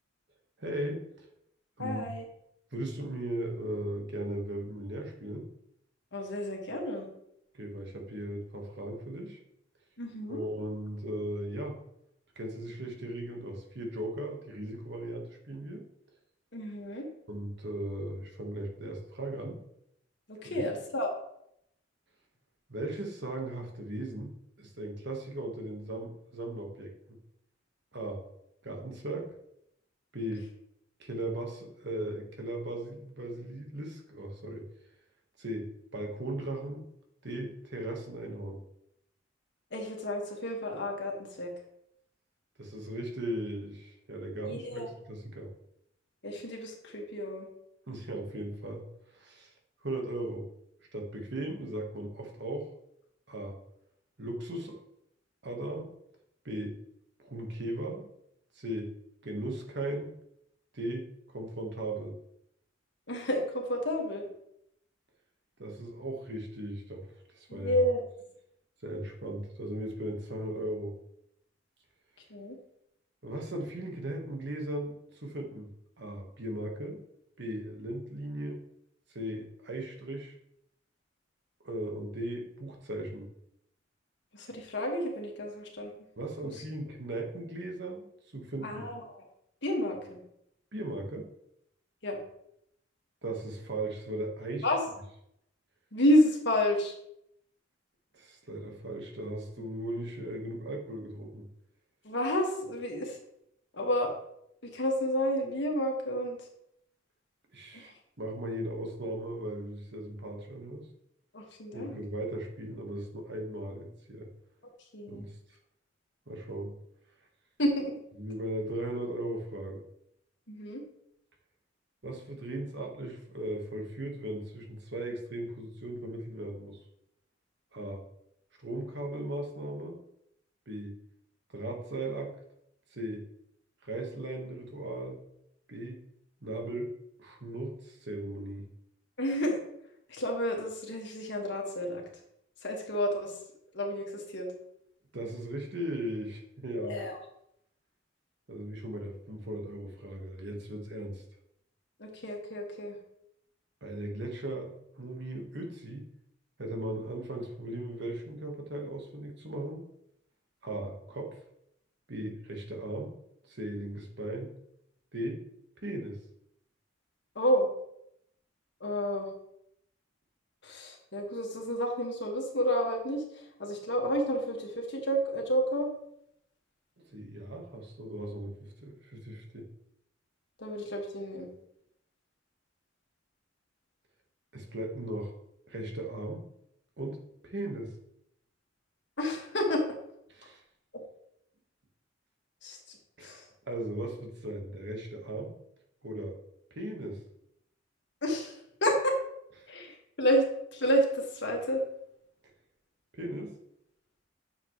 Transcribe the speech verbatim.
Hey, ähm, Hi. würdest du mit mir äh, gerne Wer wird Millionär spielen? Oh, sehr, sehr gerne. Okay, weil ich habe hier ein paar Fragen für dich. Mhm. Und äh, ja, du kennst ja sicherlich die Regeln. Du hast vier Joker, die Risikovariante spielen wir. Mhm. Und äh, ich fange gleich mit der ersten Frage an. Für Okay, dich. alles klar. Welches sagenhafte Wesen ist ein Klassiker unter den Sam Sammlerobjekten? A. Gartenzwerg. B. Kellerbas äh, Kellerbasilisk. Oh, sorry. C. Balkondrachen. D. Terrasseneinhorn. Ich würde sagen, es ist auf jeden Fall A, Gartenzwerg. Das ist richtig. Ja, der Gartenzwerg ist ein Yeah. Klassiker. Ja, ich finde die ein bisschen creepy, aber. Ja, auf jeden Fall. hundert Euro. Statt bequem sagt man oft auch A. Luxusader. B. Brunkewa. C. Genusskein. D. Komfortabel. Komfortabel. Das ist auch richtig. Doch, das war ja Yes. sehr entspannt. Da sind wir jetzt bei den zweihundert Euro. Okay. Was an vielen Kneipen und Gläsern zu finden? A. Biermarke. B. Lindlinie. C. Eisstrich. Äh, und D. Buchzeichen. Was war die Frage? Ich habe nicht ganz verstanden. Was an Was? vielen Kneipengläsern zu finden? Ah, Biermarke. Biermarke. Ja. Das ist falsch. Das war der Was? Eisstrich. Wie ist es falsch? Das ist leider falsch. Da hast du wohl nicht äh, genug Alkohol getrunken. Was? Wie ist. Aber wie kann es denn sein? Biermarke und. Ich mache mal hier eine Ausnahme, weil du dich sehr sympathisch anhörst. Ach, vielen Und wir Dank. können weiterspielen, aber es ist nur einmal jetzt hier. Okay. Sonst mal schauen. Wie bei der dreihundert-Euro-Frage. Mhm. Was wird redensartlich äh, vollführt, wenn zwischen zwei extremen Positionen vermittelt werden muss? A. Stromkabelmaßnahme. B. Drahtseilakt. C. Reißleinenritual. B. Nabelschnurzzeremonie. Ich glaube, das ist relativ sicher ein Drahtseilakt. Das einzige Wort, was, glaube ich, existiert. Das ist richtig. Ja. Ja. Also wie schon bei der fünfhundert-Euro-Frage. Jetzt wird's ernst. Okay, okay, okay. Bei der Gletschermumie Ötzi hätte man anfangs Probleme, welchen Körperteil ausfindig zu machen. A. Kopf. B. Rechter Arm. C. Linkes Bein. D. Penis. Oh. Äh. Ja gut, das ist eine Sache, die muss man wissen oder halt nicht. Also ich glaube, habe ich noch einen fünfzig fünfzig Joke- äh, Joker? C. Ja, hast du. Du hast noch eine fünfzig fünfzig. Dann würde ich, glaube ich, den nehmen. Es bleibt nur noch rechter Arm und Penis. Also, was wird es sein? Der rechte Arm oder Penis? Vielleicht, vielleicht das zweite. Penis?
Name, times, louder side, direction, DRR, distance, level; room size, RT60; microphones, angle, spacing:
voice 1, 0.6-1.3 1.8-2.0 2.7-5.4 7.5-9.4 10.3-11.8 12.3-15.9 17.3-19.6 20.4-20.7 22.7-24.3 24.6-27.2 27.9-28.2 28.6-29.3 30.1-30.5 31.0-34.6 35.4-36.8 37.2-38.6 42.6-45.5 47.9-49.5 49.8-50.5 50.9-52.7 53.3-53.6 54.2-54.8 55.4-55.9 56.4-56.8 57.2-58.1 58.5-58.9 59.2-60.1 60.7-62.1 65.6-67.1 67.3-67.8 68.8-70.9 73.2-75.7 76.0-77.0 77.4-78.6 79.1-80.4 81.6-83.3 86.2-88.9 90.7-91.3 93.2-94.7 98.1-101.5 107.5-110.9 111.7-114.3 115.1-115.4 116.3-116.7 118.2-119.8 122.0-126.8 127.7-128.0 128.6-130.0 130.7-130.9 131.5-132.3 132.9-133.3 133.8-135.2 135.7-136.0 136.4-136.9 137.2-138.6 145.1-146.9 148.5-151.2 153.8-156.0 156.6-159.9 160.6-161.4 162.1-163.1 163.5-164.5 165.1-165.4 165.8-166.2 177.0-179.7 184.5-185.3 185.7-186.4 187.0-187.2 187.4-187.9 190.3-190.6 193.2-195.5 196.0-196.4 196.7-197.2 199.6-199.7 203.1-203.5, right 1 dB, 60° right, 2 dB, 1.5 m, -37 dB
voice 2, 1.8-2.2 6.1-7.1 10.0-10.4 16.5-17.1 20.3-21.1 39.7-41.5 44.3-44.9 46.2-47.5 63.1-64.2 67.5-68.0 72.3-72.6 84.3-85.9 88.6-89.2 89.6-90.2 92.0-92.2 94.6-94.8 95.9-96.9 102.0-103.2 103.8-104.1 104.6-106.4 111.3-112.0 114.9-115.2 117.6-117.9 120.5-120.8 139.2-139.6 140.1-142.0 142.6-143.3 143.7-144.5 146.7-147.2 152.0-153.0 167.4-167.7 168.8-169.3 170.6-173.2 173.6-175.9 180.6-181.5 189.2-189.9 192.6-193.0 193.2-193.5 198.2-198.5 198.8-199.2 199.7-200.5 200.7-201.8, equal, 65° left, 1 dB, 1.8 m, -30 dB
9.5 x 7.0 x 3.2 m, 0.75 s
head